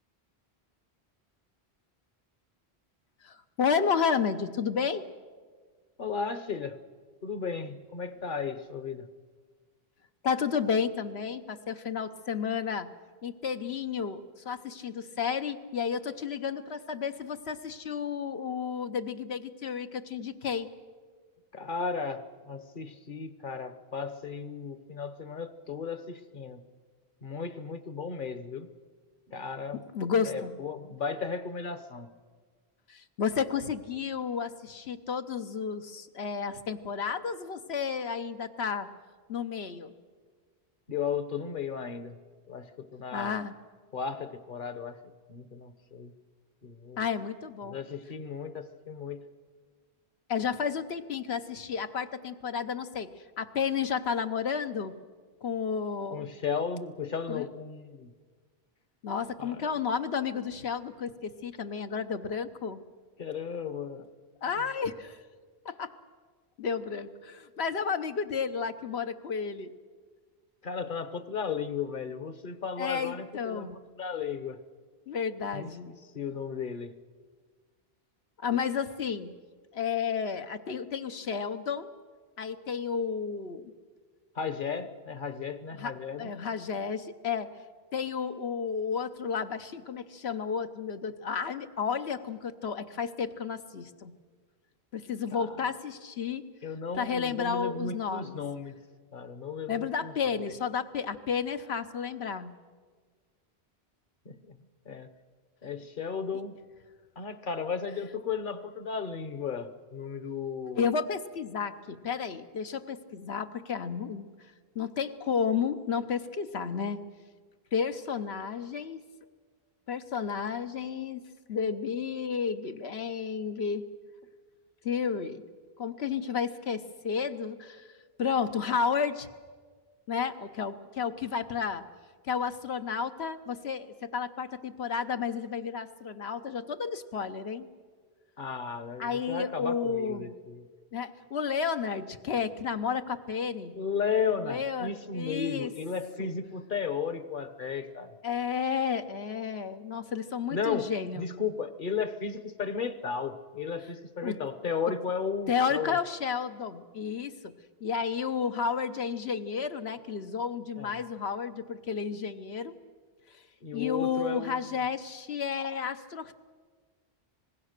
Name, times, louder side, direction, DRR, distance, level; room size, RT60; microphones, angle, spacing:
voice 1, 3.2-5.0 10.2-12.9 13.2-20.7 29.7-30.5 32.9-38.9 39.3-39.9 43.1-43.5 47.0-47.8 50.3-53.1 53.4-54.9 55.4-56.3 57.3-57.5 59.0-62.8 64.4-65.2 65.6-65.9 66.6-69.7 72.8-73.8 75.1-75.9 78.4-79.3 79.7-81.9 82.4-83.7 85.7-85.9 86.2-87.5 87.9-94.1 94.9-96.4 97.0-98.4 99.7-102.5 110.8-114.3 114.7-117.0 117.7-119.0 119.9-121.2 121.5-123.9 124.8-125.4 125.8-127.9 128.2-129.3 130.1-131.8 132.2-137.7 139.0-140.3 140.9-143.7 144.4-145.7 146.2-146.3 148.2-151.3 154.2-154.4 155.5-157.5 157.8-162.7 163.7-166.3, left 6 dB, 75° left, 8 dB, 1.2 m, -32 dB
voice 2, 6.0-6.8 7.2-9.1 21.5-26.6 27.2-28.7 29.3-29.8 30.2-32.1 40.9-42.2 42.5-43.4 43.9-45.0 45.3-46.1 46.6-47.0 47.6-49.2 56.1-58.1 59.4-59.7 63.2-64.1 70.6-74.6 75.5-77.0 84.3-86.3 95.3-95.6 96.6-98.8 99.1-100.5 104.2-104.6 104.8-105.1 105.6-106.5 107.2-110.9 138.4-140.7 143.7-148.1 150.5-156.0 160.8-161.0 163.6-164.7, left 6 dB, 50° left, 12 dB, 1.2 m, -35 dB
25.5 x 20.0 x 6.7 m, 1.5 s
omnidirectional pair, 1.1 m